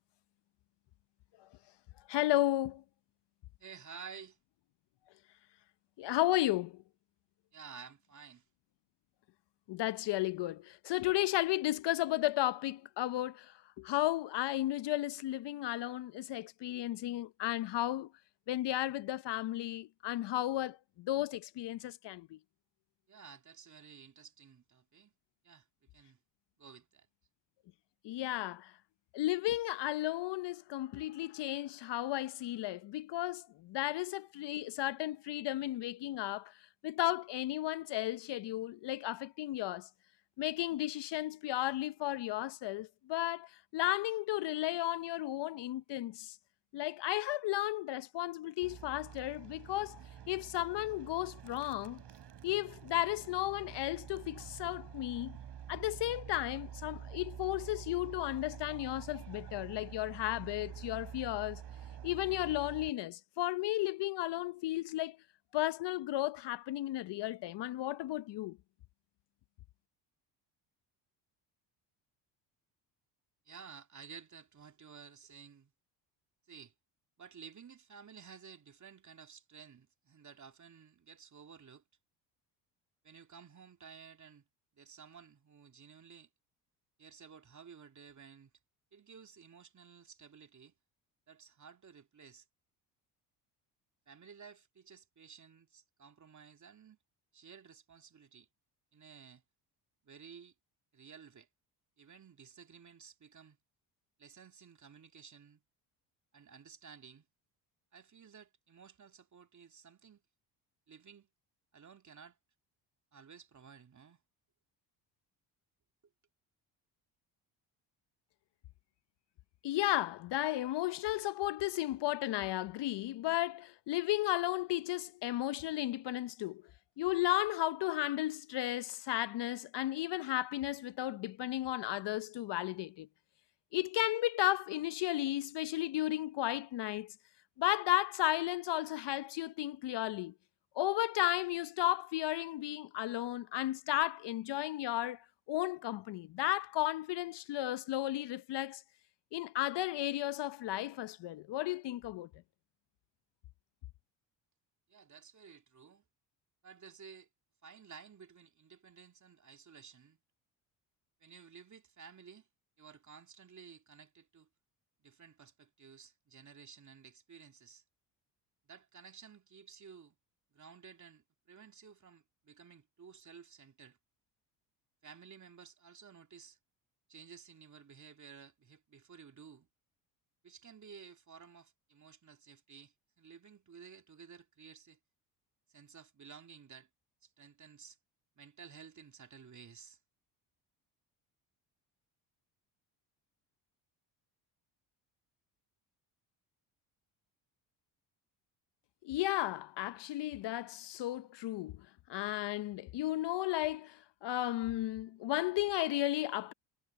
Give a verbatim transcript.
Hello, Hey, hi. how are you? Yeah, I'm fine. That's really good. So today shall we discuss about the topic about how our individual is living alone is experiencing and how when they are with the family and how uh, those experiences can be. Yeah, that's a very interesting topic. Yeah, we can go with that. Yeah, living alone is completely changed how I see life because there is a free certain freedom in waking up without anyone's else schedule like affecting yours, making decisions purely for yourself, but learning to rely on your own intents. Like I have learned responsibilities faster because if someone goes wrong, if there is no one else to fix out me, at the same time some it forces you to understand yourself better, like your habits, your fears, even your loneliness. For me, living alone feels like personal growth happening in a real time. And what about you? Yeah, I get that what you are saying. See, but living with family has a different kind of strength that often gets overlooked. When you come home tired and there's someone who genuinely cares about how your day went, it gives emotional stability that's hard to replace. Family life teaches patience, compromise, and shared responsibility in a very real way. Even disagreements become lessons in communication and understanding. I feel that emotional support is something living alone cannot always provide, you know. Yeah, the emotional support is important, I agree, but living alone teaches emotional independence too. You learn how to handle stress, sadness, and even happiness without depending on others to validate it. It can be tough initially, especially during quiet nights, but that silence also helps you think clearly. Over time, you stop fearing being alone and start enjoying your own company. That confidence sl- slowly reflects in other areas of life as well. What do you think about it? Yeah, that's very true. But there's a fine line between independence and isolation. When you live with family, you are constantly connected to different perspectives, generation and experiences. That connection keeps you grounded and prevents you from becoming too self-centered. Family members also notice changes in your behavior behave before you do, which can be a form of emotional safety. Living together, together creates a sense of belonging that strengthens mental health in subtle ways. Yeah, actually, that's so true. And you know, like, um, one thing I really appreciate.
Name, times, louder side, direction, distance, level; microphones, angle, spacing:
voice 1, 2.1-2.8 6.0-6.8 9.7-18.1 18.5-22.4 28.0-28.7 29.1-36.5 36.8-39.9 40.4-46.4 46.7-50.0 50.3-52.0 52.4-55.3 55.7-61.6 62.0-65.2 65.5-68.6 119.6-126.6 127.0-133.1 133.7-137.1 137.6-140.3 140.8-148.8 149.3-152.3 199.0-206.5, left 15 dB, 55° left, 0.8 m, -34 dB
voice 2, 3.6-4.4 7.5-8.4 23.1-25.1 25.4-25.7 25.9-26.2 26.6-27.1 73.5-75.7 76.5-76.7 77.2-81.8 83.0-84.5 84.8-86.3 87.0-88.5 88.9-90.7 91.3-92.5 94.1-97.0 97.3-98.5 98.9-99.4 100.0-100.5 100.9-101.5 102.0-103.6 104.2-105.6 106.3-107.3 107.9-110.2 110.9-111.3 111.7-112.4 113.1-114.2 154.9-156.0 156.6-157.3 157.6-160.2 161.2-162.5 162.8-164.5 165.0-167.8 168.7-170.2 170.5-174.0 175.0-176.6 177.1-179.7 180.4-185.0 185.7-186.9 187.2-188.0 188.4-190.0, right 6 dB, 35° right, 2.5 m, -54 dB
sound 1, 48.6-62.9, right 9 dB, 50° right, 5.3 m, -48 dB
supercardioid pair, 70°, 50 cm